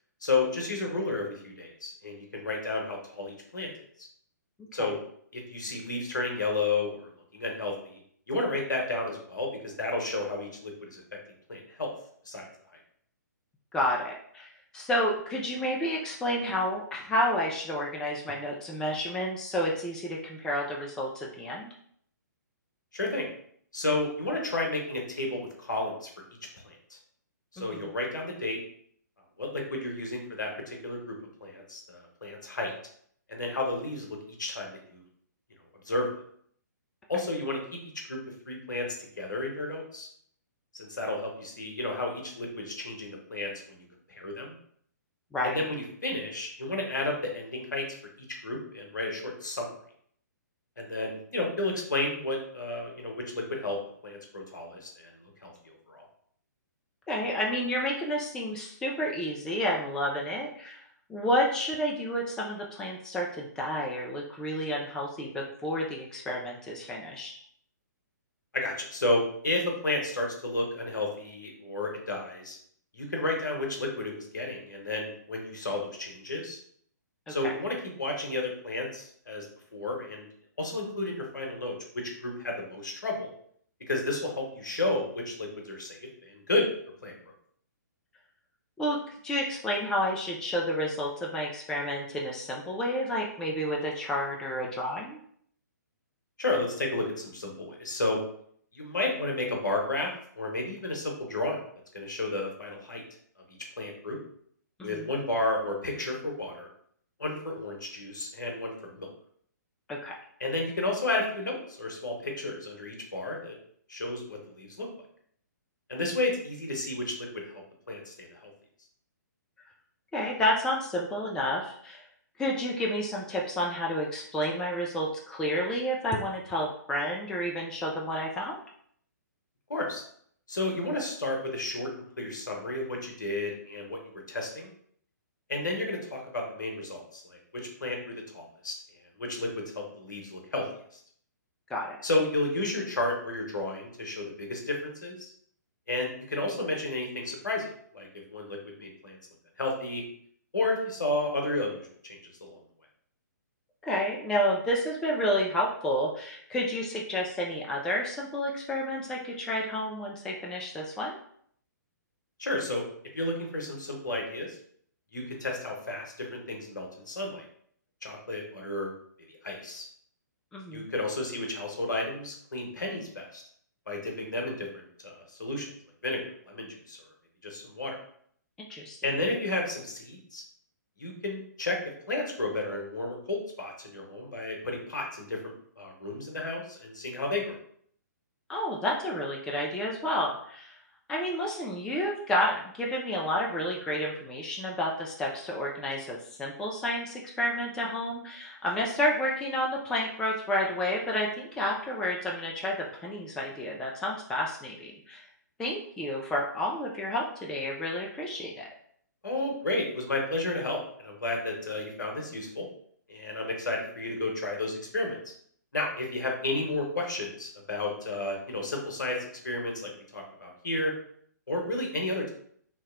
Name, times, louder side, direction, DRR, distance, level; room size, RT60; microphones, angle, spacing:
voice 1, 0.2-3.7 4.0-4.1 4.7-5.0 5.3-8.0 8.3-11.0 11.5-11.9 12.2-12.5 22.9-23.2 23.7-26.1 26.6-27.0 27.5-28.6 29.4-31.2 31.4-32.7 33.3-35.0 35.8-36.1 37.1-38.2 38.5-40.1 40.7-44.5 45.4-48.0 48.4-49.7 50.8-56.0 68.5-72.6 72.9-76.6 77.3-79.5 79.7-80.3 80.6-83.3 83.9-86.7 87.0-87.1 96.4-98.2 98.7-100.1 100.4-101.6 101.9-103.0 103.8-104.2 104.8-106.7 107.2-109.1 110.4-113.5 113.9-114.9 115.9-117.5 117.9-118.5 129.7-130.0 130.5-131.9 132.2-134.7 135.5-138.7 139.2-140.7 142.0-145.3 145.9-147.7 147.9-149.2 149.6-150.0 150.5-152.6 162.4-162.8 163.1-164.5 165.1-167.4 168.0-168.9 169.3-169.9 170.7-173.4 173.9-175.7 176.0-177.0 177.4-178.0 179.0-180.4 181.0-181.8 182.1-187.5 209.2-212.7 213.1-215.3 215.7-220.9 221.5-222.3, left 2 dB, 75° left, 1 dB, 0.8 m, -32 dB
voice 2, 13.7-21.7 27.6-27.8 45.3-45.7 57.1-60.8 61.1-67.3 77.3-77.5 88.8-95.2 104.8-105.1 109.9-110.1 120.1-122.1 122.4-128.6 141.7-142.0 153.8-161.2 170.5-170.9 178.7-179.0 188.5-190.8 191.1-205.2 205.6-208.7, equal, 5° left, -2 dB, 0.3 m, -30 dB
2.9 x 2.7 x 2.5 m, 0.63 s
figure-of-eight pair, 125°, 10 cm